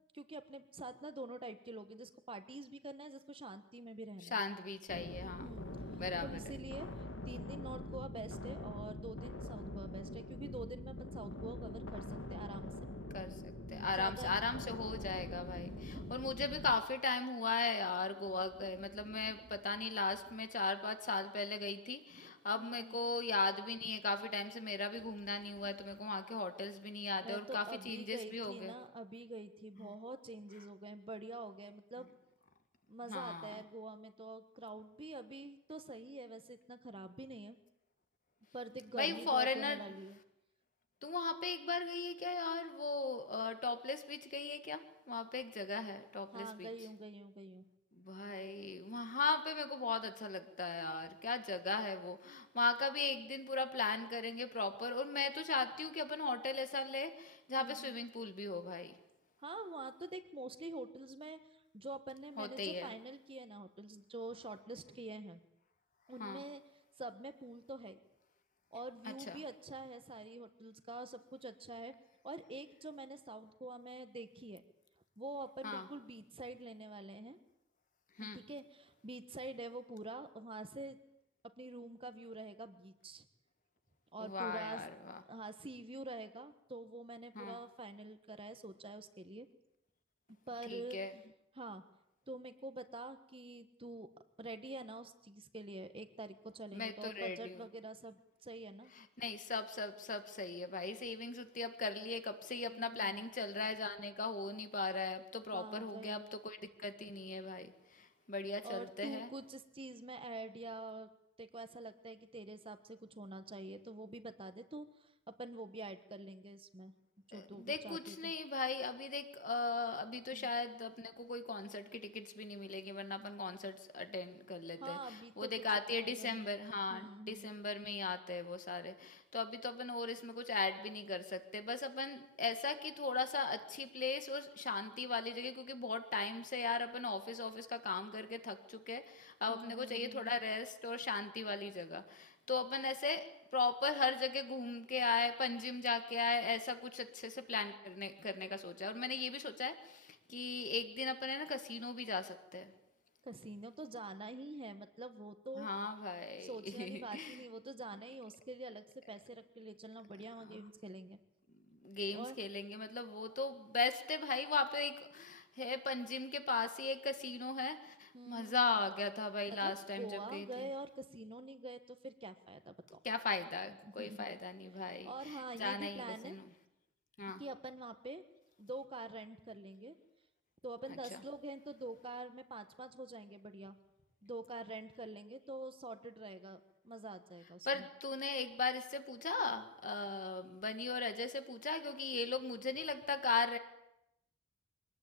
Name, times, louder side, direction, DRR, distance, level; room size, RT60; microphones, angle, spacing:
voice 1, 0.1-4.4 5.4-5.6 5.9-12.7 13.7-14.4 15.6-16.0 22.6-23.0 27.2-32.1 32.9-37.6 38.5-40.2 46.3-47.6 57.6-57.9 59.4-61.4 61.7-65.4 66.1-66.6 67.0-68.0 68.7-71.9 72.2-74.6 75.2-77.4 78.2-81.0 81.6-83.2 84.1-84.9 85.3-89.5 90.5-91.0 91.5-91.8 92.3-94.1 94.4-98.2 98.4-98.9 102.7-103.2 105.5-106.3 108.6-111.1 111.4-116.9 117.3-118.3 120.3-120.5 124.8-125.5 125.9-126.5 126.9-127.5 139.5-140.3 153.2-155.7 156.4-161.2 162.1-162.4 168.1-168.8 169.5-172.7 173.8-174.2 174.7-176.4 177.4-178.2 178.6-180.0 180.6-183.8 184.2-187.9, right 2 dB, 30° right, 11 dB, 1.4 m, -47 dB
voice 2, 4.3-5.5 6.0-6.5 13.1-28.7 29.8-29.9 33.1-33.6 38.9-39.8 41.0-44.8 45.1-46.7 48.0-59.0 62.4-62.9 66.2-66.4 69.3-69.4 75.6-75.9 78.2-78.4 84.2-85.2 87.4-87.6 90.7-91.1 96.7-97.6 99.0-109.3 117.3-152.7 155.6-157.4 160.5-160.6 161.7-170.7 173.0-176.4 177.2-177.4 181.1-181.2 187.7-193.6, left 4 dB, 40° left, 10 dB, 1.8 m, -38 dB
sound 1, 4.9-16.8, left 1 dB, 85° left, 2.0 m, -45 dB
sound 2, 14.0-16.4 17.6-21.1 21.6-21.7 22.1-22.4 24.1-24.4 24.9-26.0, right 1 dB, 50° right, 3.1 m, -59 dB
23.5 x 19.5 x 8.7 m, 0.82 s
head